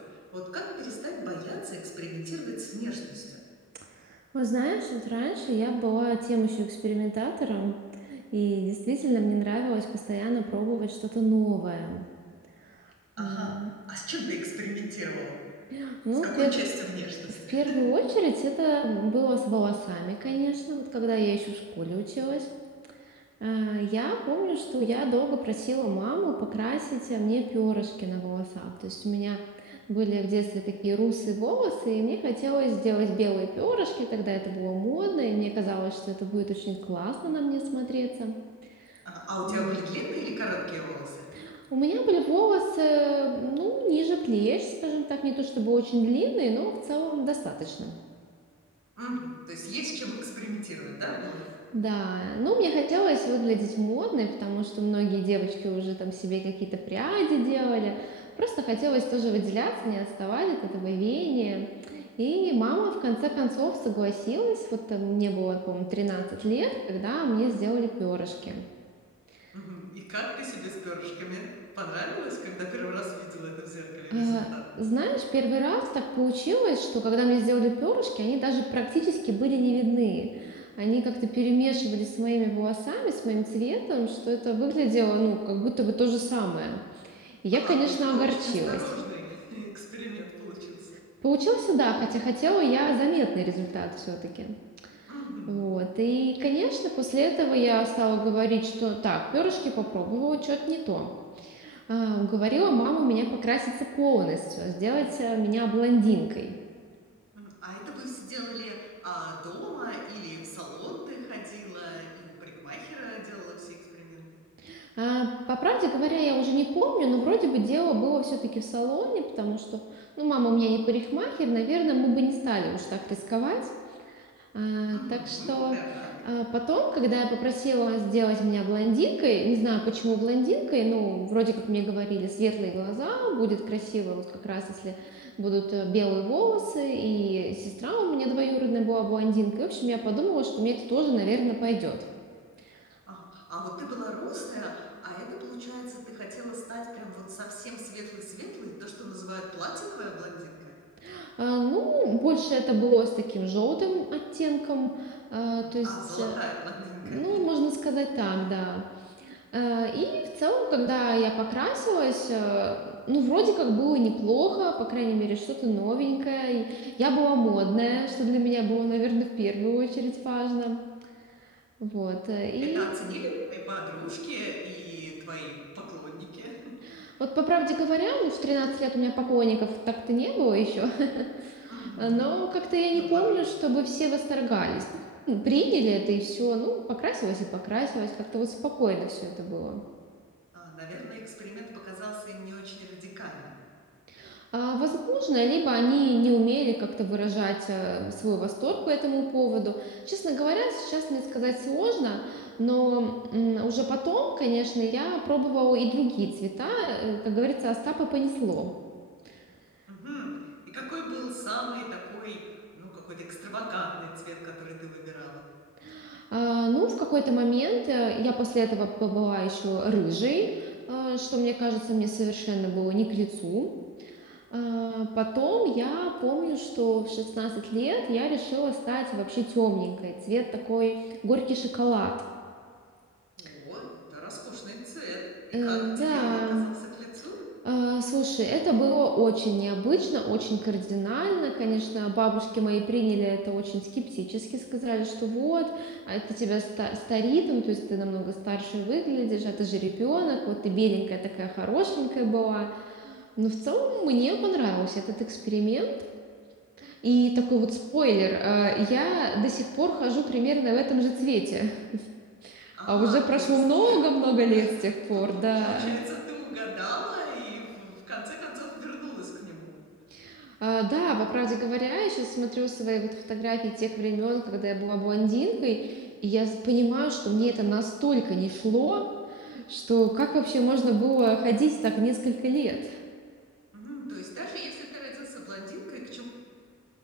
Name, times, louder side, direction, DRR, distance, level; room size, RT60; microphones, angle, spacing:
voice 1, 0.0-3.4 13.2-15.3 16.2-17.9 39.0-41.2 49.0-51.5 69.5-74.6 87.5-90.9 95.1-95.6 107.3-114.2 124.9-126.1 143.1-150.7 155.6-157.4 158.3-158.6 172.6-176.8 177.1-177.2 181.7-182.3 182.9-183.4 190.5-193.6 209.9-215.4 233.4-235.2 235.5-237.4 262.8-263.5 263.8-264.0 264.5-264.9 265.1-269.7 283.7-286.2, right 1 dB, 85° right, 0 dB, 1.5 m, -37 dB
voice 2, 4.0-7.8 8.0-12.0 13.2-13.7 15.7-16.6 17.5-22.5 23.4-38.3 38.9-39.0 39.5-39.8 41.3-48.0 51.7-68.6 69.4-69.5 74.1-74.5 74.8-88.8 91.2-94.6 94.9-95.1 95.5-101.1 101.4-106.5 114.6-123.6 124.1-124.2 124.5-125.8 126.2-142.0 142.7-142.8 151.0-156.3 157.1-158.8 159.2-162.8 163.1-170.8 171.8-172.9 176.8-184.9 185.3-189.8 194.1-208.7 215.8-223.7 224.0-232.1 233.5-233.6 235.5-236.7 237.6-256.0 256.8-262.1 262.4-266.0 270.1-283.0, right 3 dB, 45° right, 5 dB, 0.3 m, -27 dB
6.6 x 5.1 x 5.5 m, 2.2 s
head